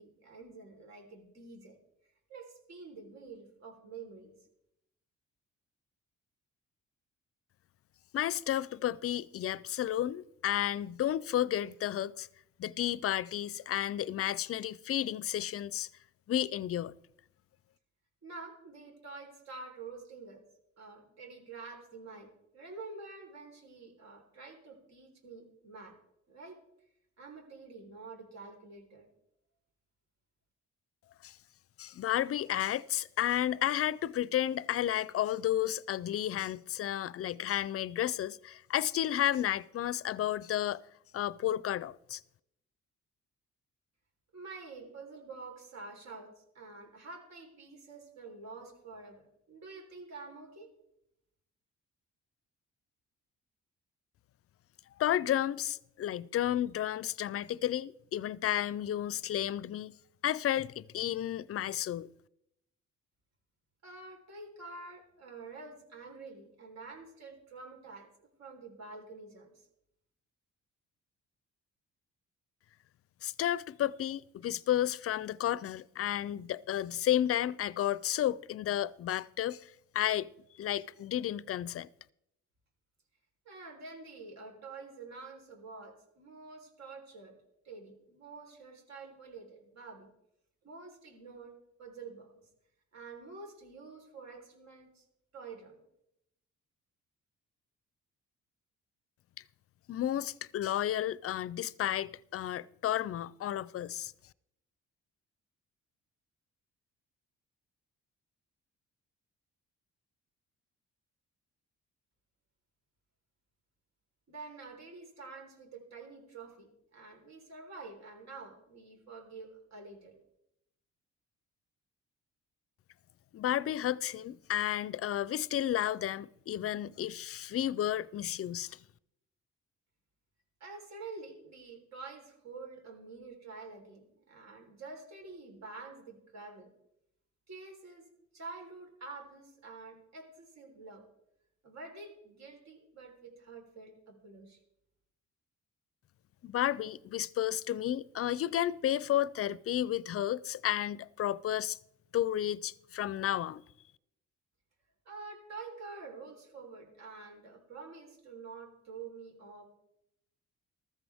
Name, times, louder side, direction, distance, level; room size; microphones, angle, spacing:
voice 1, 0.0-1.8 2.3-4.3 18.2-20.4 20.8-25.9 26.3-26.6 27.2-29.1 44.3-49.2 49.5-50.7 63.8-68.1 68.4-69.5 83.5-87.4 87.6-90.1 90.6-91.5 91.8-92.3 92.9-95.0 95.3-95.8 114.3-120.1 130.6-136.7 137.5-138.0 138.3-141.0 141.6-144.6 155.1-159.7, right 4 dB, 60° right, 4.0 m, -48 dB
voice 2, 8.1-12.3 12.6-15.9 16.3-16.9 31.2-31.3 31.8-40.8 41.1-42.2 55.0-59.9 60.2-62.1 73.2-79.6 79.9-80.3 80.6-81.9 99.9-104.1 123.3-128.8 146.4-151.8 152.1-153.6, left 12 dB, 50° left, 0.5 m, -32 dB
14.5 x 13.5 x 3.5 m
cardioid pair, 90°, 30 cm